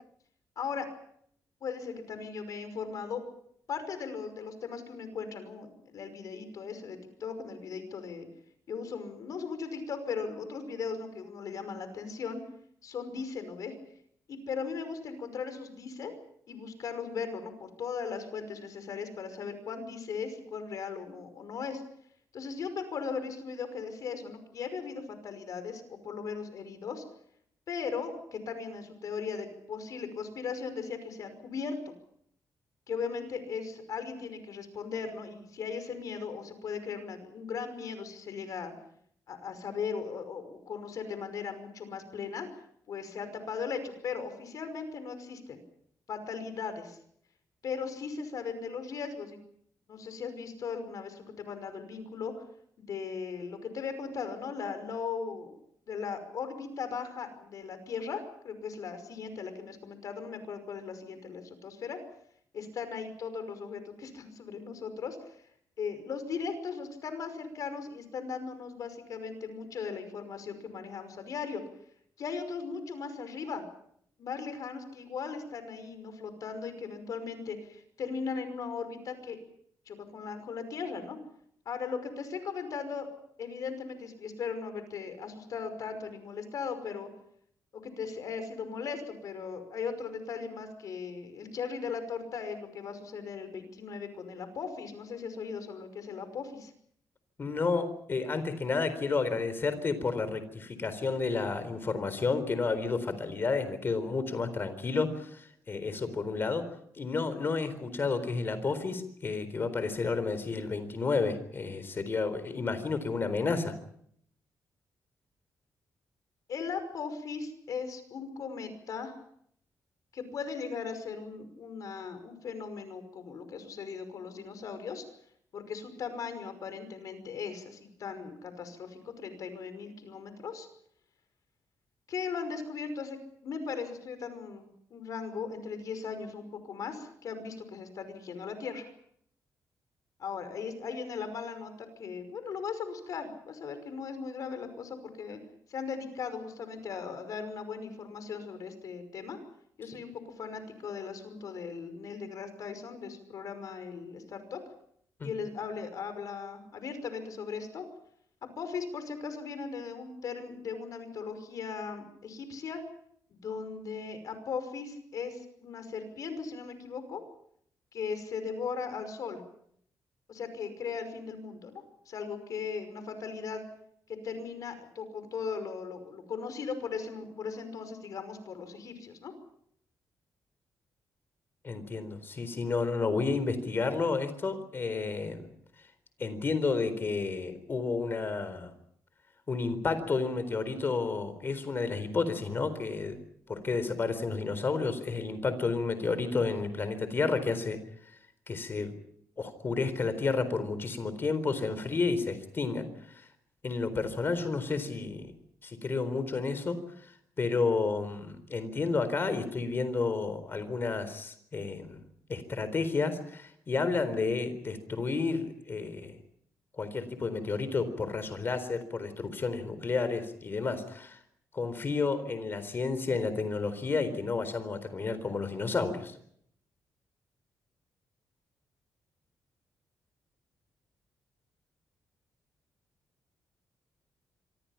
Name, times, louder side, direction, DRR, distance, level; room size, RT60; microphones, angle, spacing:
voice 1, 0.6-0.9 1.6-3.2 3.7-8.3 8.7-12.4 12.8-13.7 14.3-16.1 16.5-21.8 22.3-27.0 27.7-31.8 32.9-38.7 39.3-42.5 42.9-45.6 46.1-47.0 47.6-49.4 49.9-52.4 52.8-55.6 55.9-62.0 62.5-65.5 65.8-71.6 72.2-73.6 74.2-79.4 79.9-81.2 81.7-83.1 83.4-87.1 87.7-96.7 116.5-119.2 120.1-125.0 125.5-130.7 132.1-133.2 133.4-138.9 140.2-145.4 145.7-149.4 149.8-150.1 150.4-154.6 155.2-157.8 158.6-162.8 163.3-167.2 167.9-169.4 170.3-173.6 174.1-179.3, left 5 dB, 65° left, 10 dB, 5.5 m, -38 dB
voice 2, 97.4-106.6 107.0-113.7 155.2-155.3 181.6-185.5 186.2-188.7 189.5-193.2 193.5-197.8 198.5-198.9 199.4-202.9 203.1-203.2 203.6-205.3 205.6-206.8 207.4-212.0 212.3-216.1 216.8-221.2 221.5-226.1, left 4 dB, 35° left, 12 dB, 4.1 m, -31 dB
26.0 x 25.5 x 5.8 m, 0.67 s
cardioid pair, 135°, 6 cm